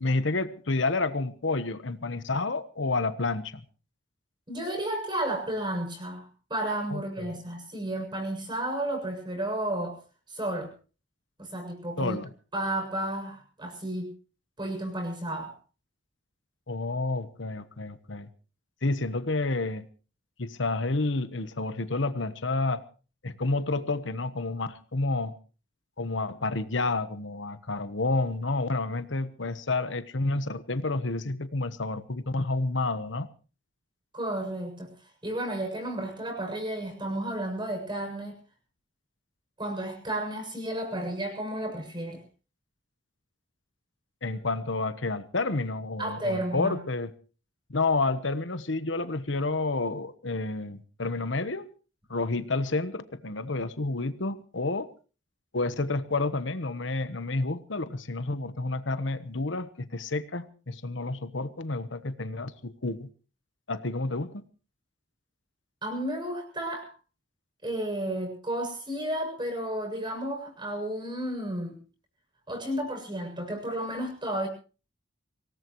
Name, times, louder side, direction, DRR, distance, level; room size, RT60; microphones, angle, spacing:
voice 1, 0.0-3.6 6.9-7.3 12.0-12.3 16.7-18.3 18.8-19.8 20.4-22.8 23.2-25.4 26.0-33.3 44.2-47.1 47.7-51.7 52.1-54.9 55.5-63.1 63.7-64.4, left 3 dB, 75° left, 12 dB, 1.2 m, -30 dB
voice 2, 4.5-10.0 10.3-10.7 11.4-12.2 12.5-14.1 14.6-15.5 34.1-34.9 35.2-38.4 39.6-42.2 46.0-46.8 65.8-66.9 67.6-71.8 72.5-74.5, right 1 dB, 25° right, 3 dB, 7.3 m, -32 dB
25.0 x 18.0 x 3.1 m, 0.37 s
head